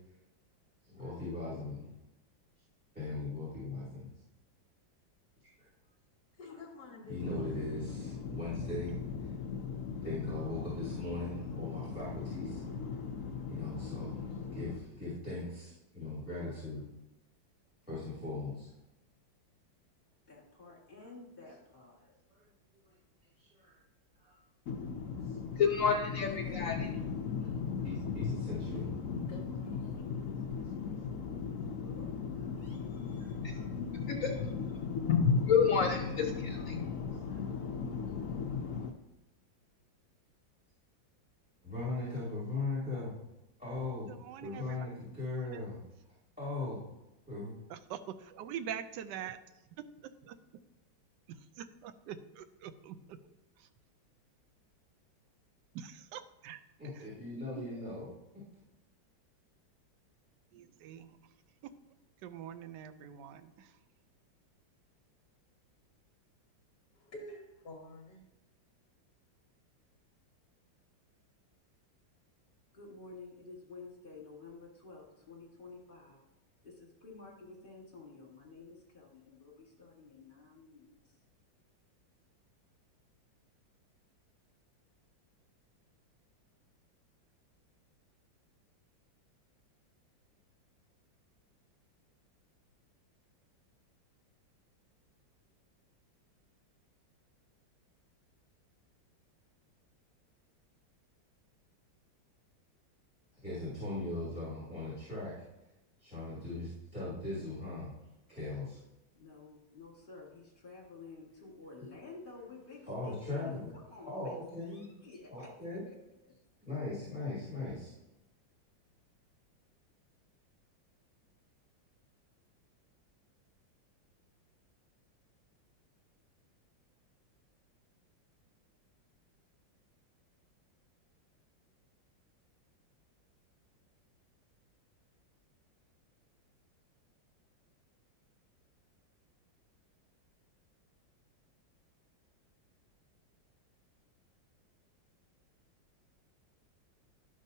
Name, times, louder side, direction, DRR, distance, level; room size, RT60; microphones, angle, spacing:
voice 1, 0.8-1.9 2.9-3.9 7.1-8.9 10.0-12.6 13.5-14.2 14.5-16.8 17.9-18.7 23.4-23.8 24.2-24.4 27.8-28.9 33.2-33.3 41.6-43.1 43.6-44.1 44.4-45.8 46.4-46.8 47.3-47.5 56.8-58.1 103.4-105.3 106.0-107.9 108.3-108.8 112.9-113.6 114.1-115.0 115.3-115.8 116.6-117.9, left 2 dB, 5° right, -9 dB, 2.6 m, -39 dB
voice 2, 6.4-7.7 26.2-27.0 29.3-30.1 66.9-68.2, left 2 dB, 60° left, 0 dB, 1.5 m, -49 dB
voice 3, 7.2-14.8 24.7-38.9, left 6 dB, 85° left, 1 dB, 0.7 m, -34 dB
voice 4, 20.3-22.1 31.8-32.2 32.5-33.4 72.7-76.2 76.6-80.9 109.2-116.0, left 3 dB, 25° left, -4 dB, 2.0 m, -51 dB
voice 5, 44.1-44.8 45.5-45.6 47.7-49.5 50.2-50.4 51.3-53.3 53.6-53.7 55.7-56.6 56.9-57.1 57.6-57.7 60.5-61.2 62.2-63.7, right 9 dB, 75° right, 10 dB, 1.1 m, -44 dB
11.5 x 6.3 x 2.7 m, 0.95 s
omnidirectional pair, 2.1 m